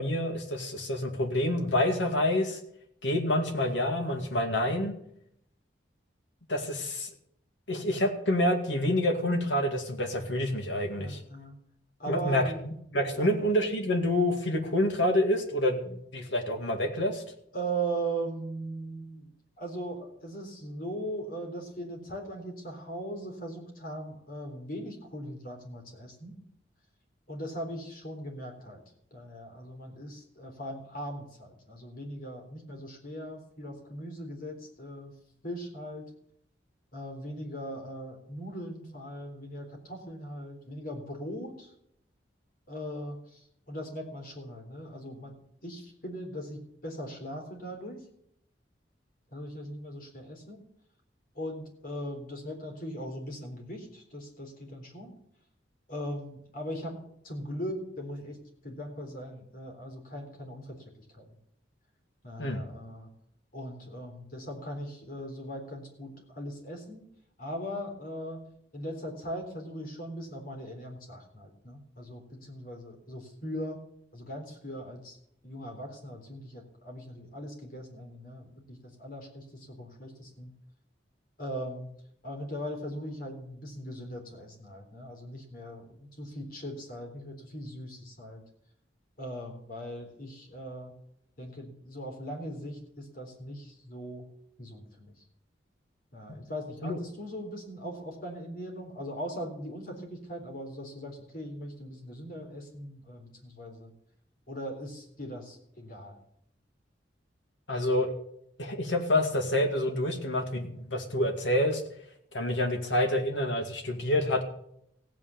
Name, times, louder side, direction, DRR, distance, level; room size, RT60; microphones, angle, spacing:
voice 1, 0.0-2.6 3.0-4.9 6.5-7.1 7.7-11.2 12.1-12.4 12.9-17.2 62.4-62.6 96.8-97.0 107.7-108.1 108.6-111.8 112.3-114.4, left 1 dB, 80° left, 5 dB, 2.3 m, -27 dB
voice 2, 11.0-11.6 12.0-12.7 13.1-13.3 17.5-26.3 27.3-28.8 29.1-35.1 35.4-36.1 36.9-41.7 42.7-45.4 45.6-48.0 49.3-50.6 51.4-55.1 55.9-57.0 57.2-60.8 61.1-61.3 62.2-63.1 63.5-67.0 67.4-68.4 68.7-73.8 74.1-75.2 75.4-80.5 81.4-81.9 82.2-88.4 89.2-90.9 91.4-94.3 94.6-95.1 96.1-103.9 104.5-106.2, right 1 dB, 50° left, 3 dB, 3.8 m, -39 dB
15.5 x 8.9 x 7.1 m, 0.72 s
head